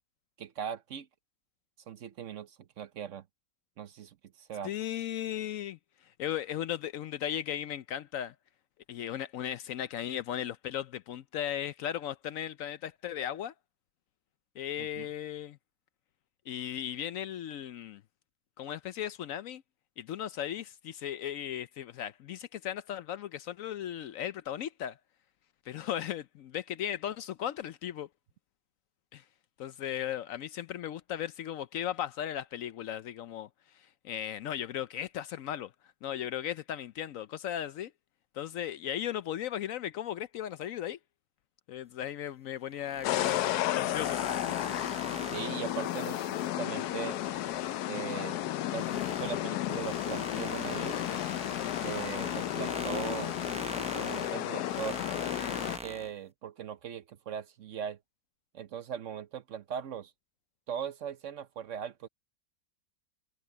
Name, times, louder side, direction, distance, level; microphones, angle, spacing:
voice 1, 0.4-1.1 1.9-3.2 3.8-4.7 14.8-15.1 45.3-47.2 47.9-48.4 48.7-51.0 51.8-53.4 53.9-55.0 55.8-58.0 58.5-60.1 60.7-62.1, right 8 dB, 60° right, 1.0 m, -39 dB
voice 2, 4.6-5.8 6.2-8.3 8.9-13.5 14.6-15.6 16.5-18.0 18.6-19.6 20.0-25.0 25.7-28.1 29.1-29.2 29.6-33.5 34.0-35.7 36.0-37.9 38.3-41.0 41.7-44.2, left 10 dB, 70° left, 0.9 m, -36 dB
sound 1, 42.7-47.8 48.3-56.1, right 1 dB, 10° right, 0.3 m, -42 dB
sound 2, 43.0-55.8, left 14 dB, 85° left, 1.2 m, -33 dB
omnidirectional pair, 1.6 m